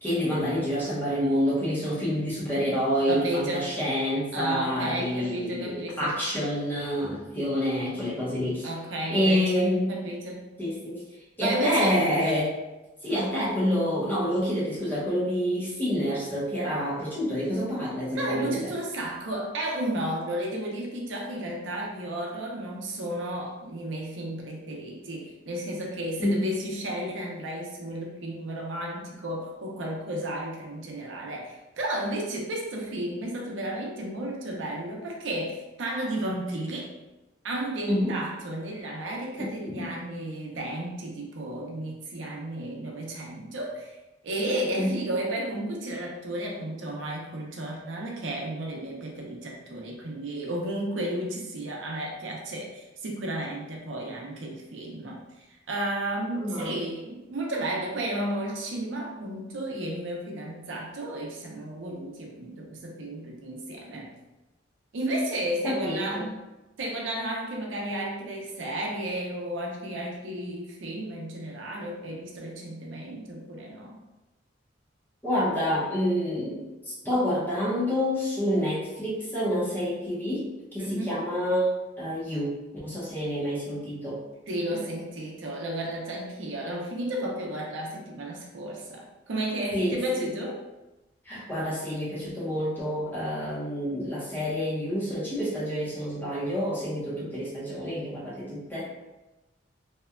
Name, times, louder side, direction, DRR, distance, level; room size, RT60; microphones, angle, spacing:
voice 1, 0.0-8.7 9.1-10.0 10.6-11.0 11.4-12.6 13.0-18.7 26.2-26.5 37.9-38.2 39.4-39.9 44.8-45.0 56.3-56.7 65.6-66.3 75.2-81.7 82.0-84.2 89.7-90.3 91.2-98.8, equal, 10° left, -9 dB, 0.7 m, -28 dB
voice 2, 3.1-3.7 4.3-6.1 8.6-10.4 11.4-12.1 18.1-36.9 37.4-44.0 44.2-64.1 64.9-66.3 66.8-74.0 80.8-81.2 84.5-90.6, right 1 dB, 75° right, -1 dB, 0.6 m, -33 dB
2.8 x 2.2 x 2.3 m, 1.0 s
head